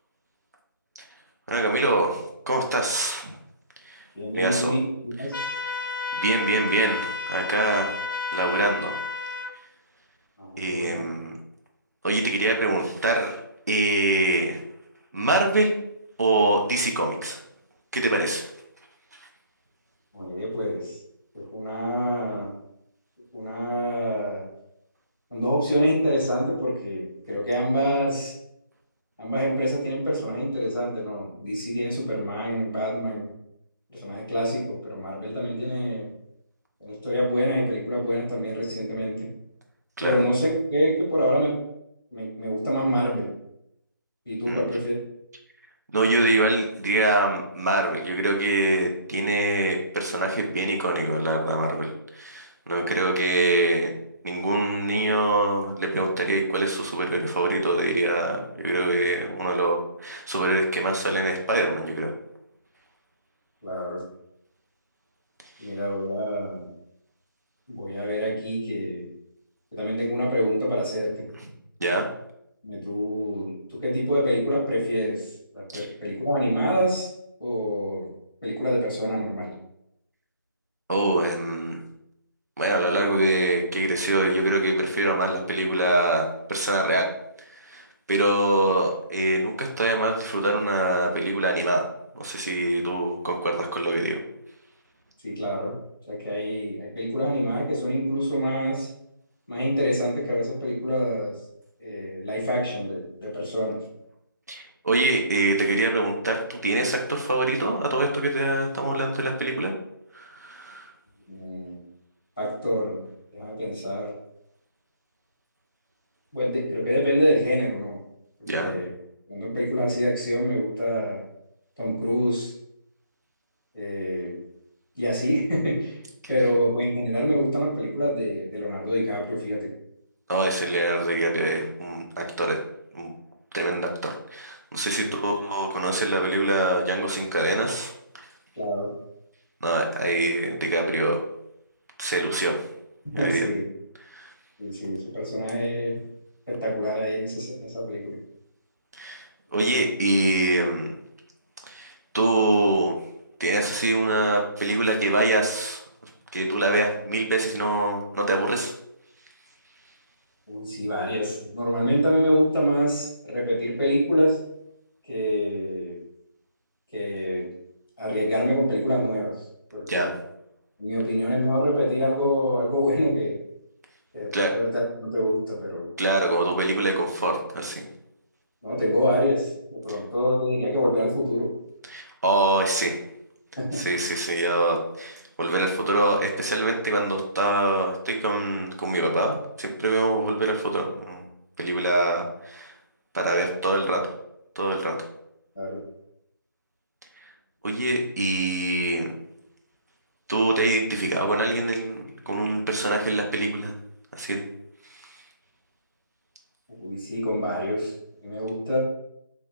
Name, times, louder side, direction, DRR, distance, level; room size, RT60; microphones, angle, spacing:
voice 1, 1.5-3.3 3.8-4.0 4.3-4.7 6.2-8.0 8.3-8.9 10.6-11.4 12.0-13.4 13.7-14.6 15.1-15.8 16.2-17.4 17.9-18.5 40.0-40.2 44.5-44.6 45.9-53.9 54.2-62.1 71.8-72.1 75.7-75.9 80.9-81.8 82.6-87.1 87.7-91.9 92.1-94.2 104.5-109.7 110.1-110.9 118.5-118.7 130.3-132.6 132.9-133.2 133.5-137.9 139.6-141.2 142.0-142.6 143.1-143.5 144.1-144.3 148.9-149.2 149.5-150.9 151.7-152.9 153.4-155.8 156.3-158.7 169.9-170.1 174.3-174.5 176.0-177.8 181.9-183.0 183.7-191.3 191.6-192.7 193.1-194.0 194.6-195.0 197.6-199.1 200.3-203.7 204.2-204.4, right 2 dB, 45° right, 2 dB, 0.6 m, -24 dB
voice 2, 4.1-5.4 10.4-11.1 20.1-21.0 21.3-22.5 23.3-24.4 25.3-28.3 29.2-33.3 33.9-36.1 36.8-39.3 40.0-41.6 42.1-43.3 44.2-44.9 63.6-64.0 65.6-66.7 67.7-69.1 69.7-71.3 72.6-75.2 75.5-77.1 77.4-78.1 78.4-79.5 95.2-95.7 96.1-98.9 99.5-101.3 101.8-103.8 111.3-111.8 112.4-113.0 113.3-114.1 116.3-118.0 118.6-118.9 119.3-121.2 121.8-122.5 123.7-124.4 124.9-126.0 126.3-129.7 135.0-135.2 138.5-138.9 143.0-143.7 144.6-146.0 146.5-148.1 160.5-164.4 165.1-166.0 166.9-167.5 168.0-169.3 169.7-170.1 170.8-173.4 174.1-175.9 178.6-181.5 183.6-183.8 195.5-195.8 206.7-207.9 208.2-208.8, equal, 5° left, -16 dB, 0.4 m, -26 dB
sound 1, 5.3-9.5, left 4 dB, 65° left, 0.4 m, -31 dB
3.1 x 2.8 x 3.3 m, 0.78 s
figure-of-eight pair, 170°, 12 cm